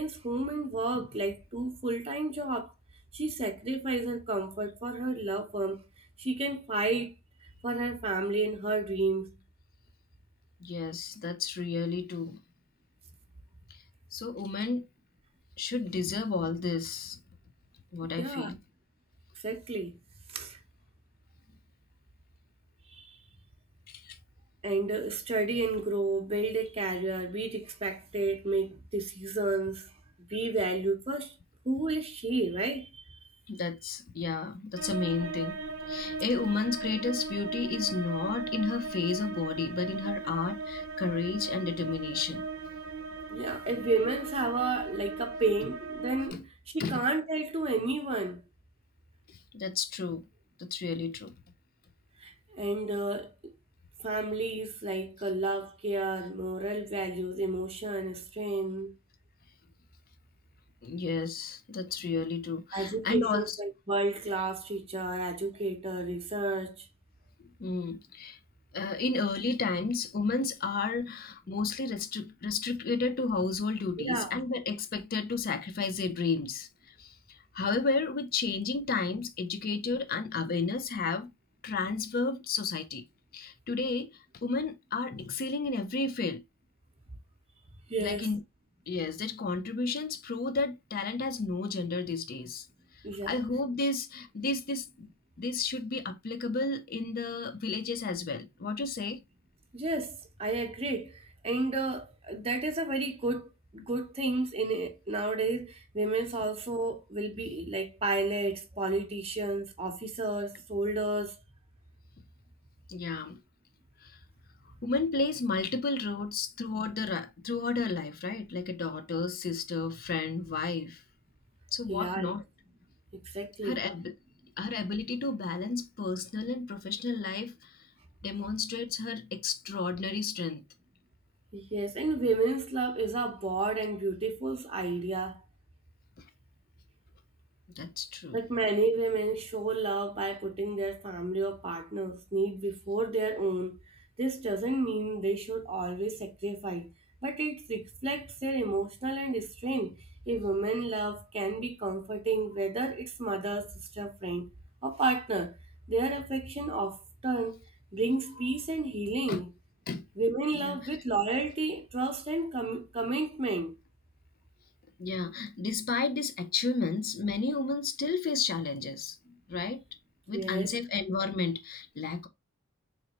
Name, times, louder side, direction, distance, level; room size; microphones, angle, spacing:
voice 1, 0.0-2.7 3.1-5.8 6.2-7.1 7.6-9.4 18.2-18.5 19.4-19.9 20.3-20.6 22.9-23.0 24.6-29.9 30.3-31.3 31.6-33.0 43.3-46.5 46.7-48.4 52.2-53.5 54.0-58.9 62.7-66.9 74.0-74.4 87.9-88.3 93.0-93.3 99.7-111.3 121.9-122.3 123.3-123.8 131.5-135.4 138.3-143.7 144.2-146.9 147.2-150.0 150.3-154.5 154.8-155.5 155.9-157.0 157.2-157.6 157.9-159.5 160.2-163.7 170.3-170.7, right 2 dB, 30° right, 0.8 m, -31 dB
voice 2, 10.6-12.4 13.7-13.8 14.1-14.8 15.6-17.2 17.9-18.6 23.9-24.2 33.5-35.6 35.9-42.4 46.8-47.0 49.3-50.2 50.6-51.3 60.8-63.6 67.4-68.4 68.7-81.3 81.6-83.0 83.3-86.4 88.0-88.4 88.9-92.7 92.9-95.1 95.4-99.2 112.9-113.4 114.0-114.2 114.8-121.0 121.7-122.4 123.6-124.1 124.6-127.8 128.2-130.6 137.8-138.4 159.3-159.4 159.9-160.0 160.5-160.8 165.0-169.8 170.3-172.3, left 4 dB, 45° left, 0.5 m, -32 dB
sound 1, 34.8-46.3, right 4 dB, 65° right, 0.6 m, -38 dB
4.0 x 3.1 x 2.9 m
head